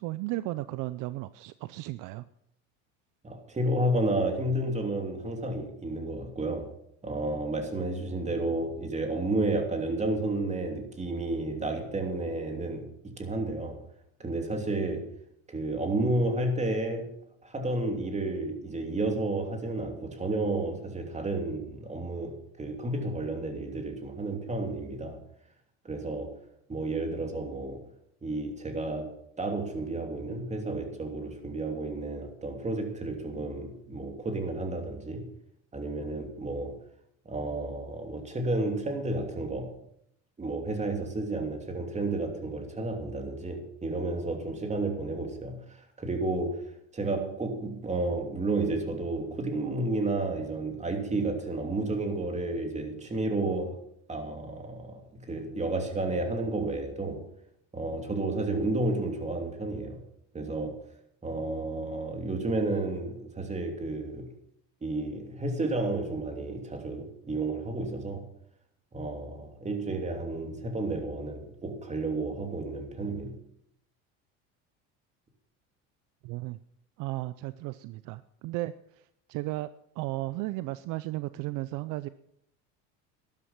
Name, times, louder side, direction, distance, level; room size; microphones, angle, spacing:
voice 1, 0.0-2.2 76.2-76.6 77.0-78.7 79.3-79.7 80.0-82.1, right 18 dB, 60° right, 0.6 m, -34 dB
voice 2, 3.2-6.7 7.0-13.8 14.2-15.1 15.5-17.1 17.4-25.2 25.8-26.4 26.7-27.8 28.2-35.3 35.7-36.8 37.2-39.7 40.4-46.6 46.9-53.7 54.1-57.2 57.7-60.0 60.3-60.8 61.2-64.3 64.8-68.3 68.9-73.3, right 2 dB, 20° right, 2.9 m, -31 dB
12.5 x 11.0 x 6.0 m
supercardioid pair, 110°, 36 cm